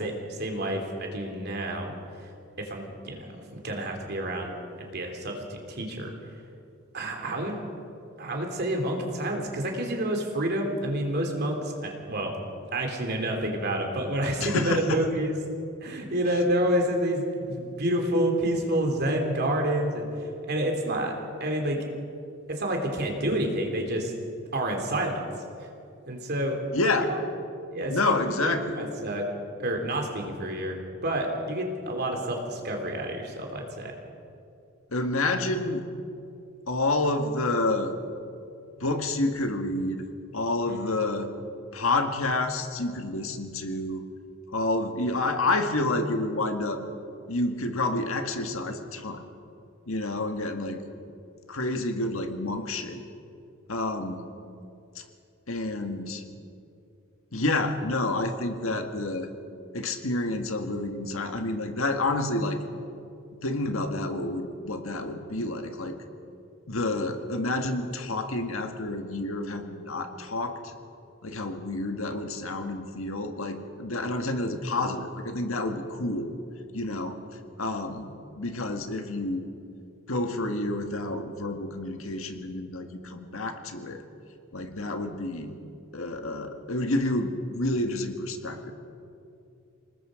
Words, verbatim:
same life I do now, if I'm, you know, if I'm gonna have to be around and be a substitute teacher, I would, I would say a monk in silence, because that gives you the most freedom. I mean, most monks, well, I actually know nothing about it, but when I see them in the movies, you know, they're always in these beautiful, peaceful Zen gardens, and, and it's not, I mean, like, it's not like they can't do anything, they just are in silence. And so, yeah, yeah so no, exactly. That's, uh, or not speaking for a year, but you get a lot of self-discovery out of yourself, I'd say. Imagine all of the books you could read, all of the podcasts you could listen to, all of, I, I feel like it would wind up, you could probably exercise a ton, you know, and get like crazy good like monk shape. Um, and yeah, no, I think that the experience of living in silence, I mean, like that, honestly, like thinking about that, what, would, what that would be like, like the, imagine talking after a year of having not talked, like how weird that would sound and feel, like that, and I'm saying that as a positive, like I think that would be cool, you know, um, because if you go for a year without verbal communication and then like you come back to it, like that would be, uh, it would give you a really interesting perspective.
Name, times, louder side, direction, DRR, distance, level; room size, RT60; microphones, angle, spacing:
voice 1, 0.0-1.9 2.6-5.4 5.7-6.1 6.9-7.6 8.2-12.3 12.7-15.3 15.8-21.1 21.4-21.8 22.5-24.1 24.5-25.2 26.1-26.6 27.1-27.2 27.7-28.0 28.2-29.2 29.6-30.8 31.0-33.9 40.7-41.0, right 1 dB, 50° right, 2 dB, 3.3 m, -29 dB
voice 2, 14.4-15.0 26.7-27.1 27.9-28.8 34.9-35.8 36.7-37.9 38.8-40.0 40.3-41.3 41.7-44.0 44.5-46.8 47.3-49.2 49.9-50.8 51.5-53.0 53.7-54.3 55.0-55.1 55.5-56.2 57.3-59.3 59.7-62.6 63.4-66.0 66.7-70.7 71.2-76.3 76.7-77.2 77.6-78.1 78.4-79.5 80.1-84.0 84.5-85.5 85.9-88.7, left 2 dB, 75° left, 5 dB, 1.8 m, -29 dB
27.5 x 19.0 x 5.1 m, 2.6 s
head